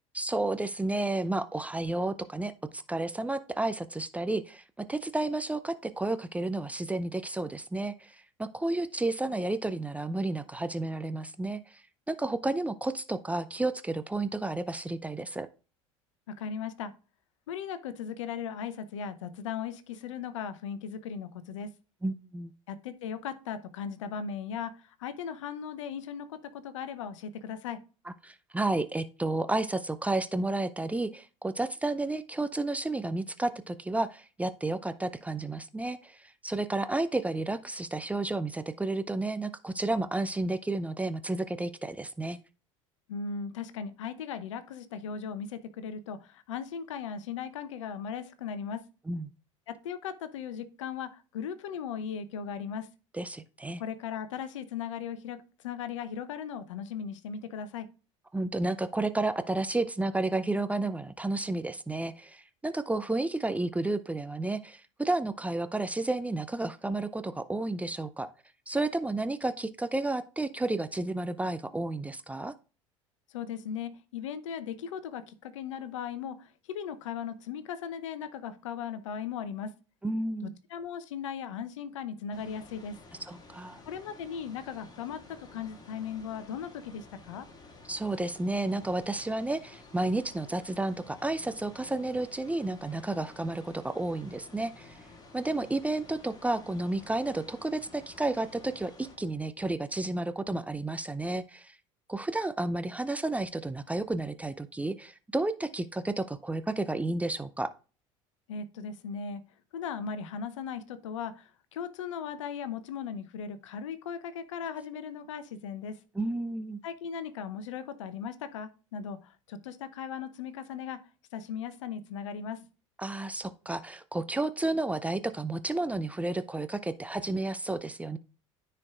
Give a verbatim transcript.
そうですね。まあ、おはようとかね、お疲れ様って挨拶したり、まあ、手伝いましょうかって声をかけるのは自然にできそうですね。まあ、こういう小さなやりとりなら無理なく始められますね。なんか他にもコツとか気をつけるポイントがあれば知りたいです。わかりました。無理なく続けられる挨拶や雑談を意識するのが雰囲気づくりのコツです。うん。やっててよかったと感じた場面や、相手の反応で印象に残ったことがあれば教えてください。あ、はい。えっと、挨拶を返してもらえたり、こう雑談でね、共通の趣味が見つかったときは、やってよかったって感じますね。それから相手がリラックスした表情を見せてくれるとね、なんかこちらも安心できるので、まあ、続けていきたいですね。うーん、確かに相手がリラックスした表情を見せてくれると、安心感や信頼関係が生まれやすくなります。うん。やってよかったという実感は、グループにもいい影響があります。ですよね。これから新しいつながりをひらつながりが広がるのを楽しみにしてみてください。本当なんかこれから新しいつながりが広がるのが楽しみですね。なんかこう雰囲気がいいグループではね、普段の会話から自然に仲が深まることが多いんでしょうか？それとも何かきっかけがあって距離が縮まる場合が多いんですか？そうですね。イベントや出来事がきっかけになる場合も、日々の会話の積み重ねで仲が深まる場合もあります。うん。どちらも信頼や安心感につながりやすいです。そうか。これまでに仲が深まったと感じたタイミングはどんな時でしたか？そうですね。なんか私はね、毎日の雑談とか挨拶を重ねるうちになんか仲が深まることが多いんですね。まあ、でもイベントとかこう飲み会など特別な機会があった時は一気にね、距離が縮まることもありましたね。こう普段あんまり話さない人と仲良くなりたい時、どういったきっかけとか声かけがいいんでしょうか？えーっとですね、普段あまり話さない人とは、共通の話題や持ち物に触れる軽い声かけから始めるのが自然です。うーん。最近何か面白いことありましたかなど、ちょっとした会話の積み重ねが親しみやすさにつながります。ああ、そっか。こう共通の話題とか持ち物に触れる声かけって始めやすそうですよね。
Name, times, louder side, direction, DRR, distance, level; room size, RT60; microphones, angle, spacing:
voice 1, 0.1-11.8 12.1-15.5 22.0-22.5 28.1-42.4 49.1-49.3 53.1-53.8 58.3-68.3 68.7-72.5 80.0-80.5 83.3-83.8 87.9-95.0 95.3-101.8 102.1-107.7 116.2-116.8 123.0-128.2, right 2 dB, 10° right, 11 dB, 0.5 m, -31 dB
voice 2, 16.4-16.9 17.5-21.7 22.7-27.8 43.1-48.8 49.7-52.9 53.8-57.9 73.3-79.7 80.4-83.0 83.9-87.5 108.5-109.4 109.7-116.0 116.8-121.0 121.3-122.7, left 7 dB, 70° left, 13 dB, 0.8 m, -38 dB
sound 1, 82.3-99.2, left 3 dB, 25° left, 2.1 m, -52 dB
13.5 x 4.5 x 2.4 m, 0.35 s
figure-of-eight pair, 65°, 17 cm